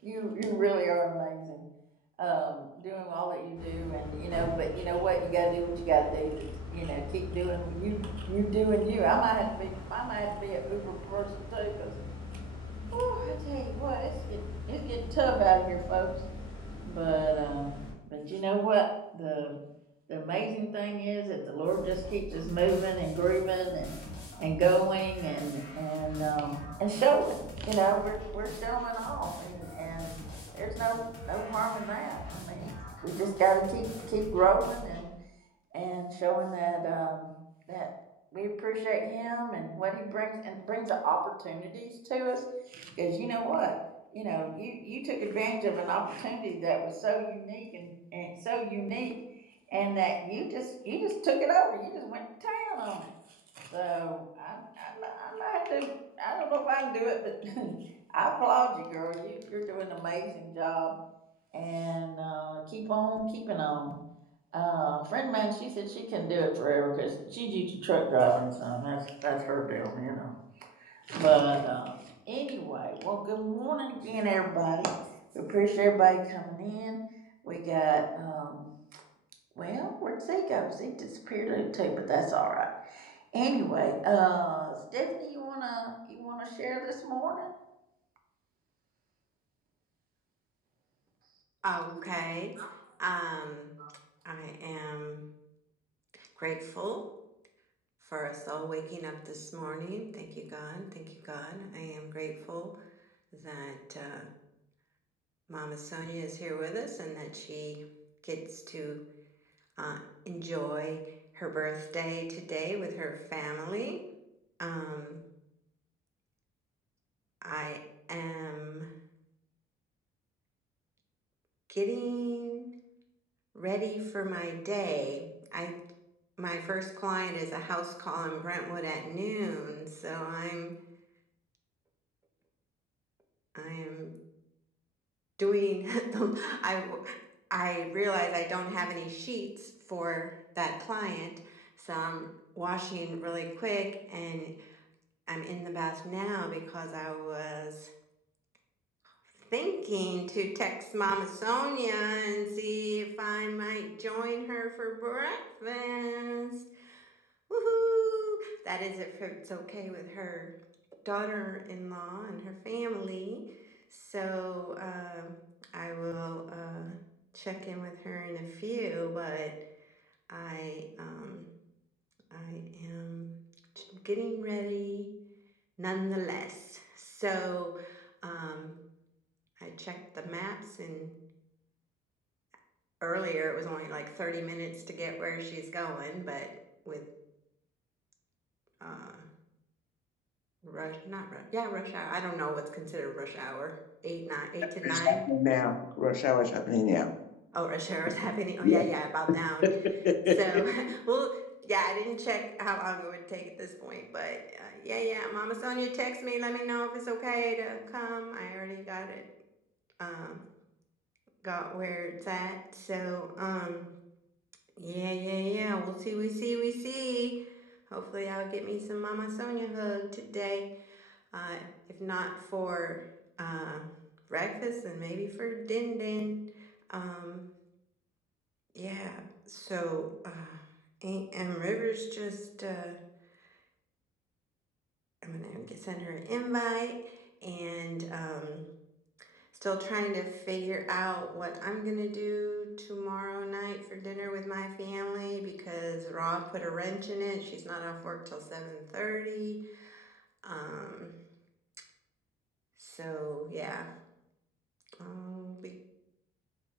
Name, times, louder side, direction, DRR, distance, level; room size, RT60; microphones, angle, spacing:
voice 1, 0.0-1.6 2.2-11.9 12.9-16.1 16.8-17.8 18.1-18.9 19.1-19.6 20.1-23.9 24.4-30.1 30.5-32.7 33.0-35.1 35.7-37.3 37.7-37.9 38.3-42.4 42.7-43.7 44.1-49.1 49.7-53.1 53.6-55.9 56.2-57.7 58.1-60.9 61.5-63.9 64.5-70.3 70.9-74.9 75.3-77.0 77.4-78.7 79.6-87.5 92.6-92.7 93.8-93.9, right 6 dB, 60° right, 3 dB, 0.7 m, -30 dB
sound 1, 3.6-17.9, left 2 dB, 25° left, 1.1 m, -40 dB
Grit Music Loop, 21.6-35.1, left 1 dB, 85° left, 1.2 m, -44 dB
voice 2, 91.6-93.7 94.2-95.2 96.1-97.1 98.0-102.9 103.3-104.3 105.5-107.8 108.2-109.0 109.8-114.0 114.6-115.2 117.4-117.8 118.1-118.9 121.7-122.8 123.5-125.8 126.4-130.7 133.5-134.2 135.4-137.2 137.5-142.3 142.6-144.8 145.3-147.9 149.0-149.1 149.4-157.1 157.5-160.5 161.1-165.4 165.7-167.0 167.3-169.6 170.3-171.5 172.3-173.4 173.8-175.1 175.8-178.8 179.6-181.1 183.0-186.5 186.9-187.0 188.8-189.3 190.6-193.8 194.0-195.2 197.5-199.7 200.4-209.3 210.0-210.4 211.4-213.9 214.8-223.1 223.4-223.9 224.3-227.4 228.7-230.7 231.0-233.0 233.4-233.5 235.2-238.7 239.2-251.2 252.8-253.9 255.0-255.7, right 2 dB, 15° right, 3 dB, 0.5 m, -36 dB
voice 3, 194.8-197.1 198.6-198.8 199.6-199.7 200.0-200.6, left 7 dB, 60° left, 9 dB, 0.4 m, -27 dB
4.2 x 2.6 x 2.8 m, 0.84 s
cardioid pair, 110°, 17 cm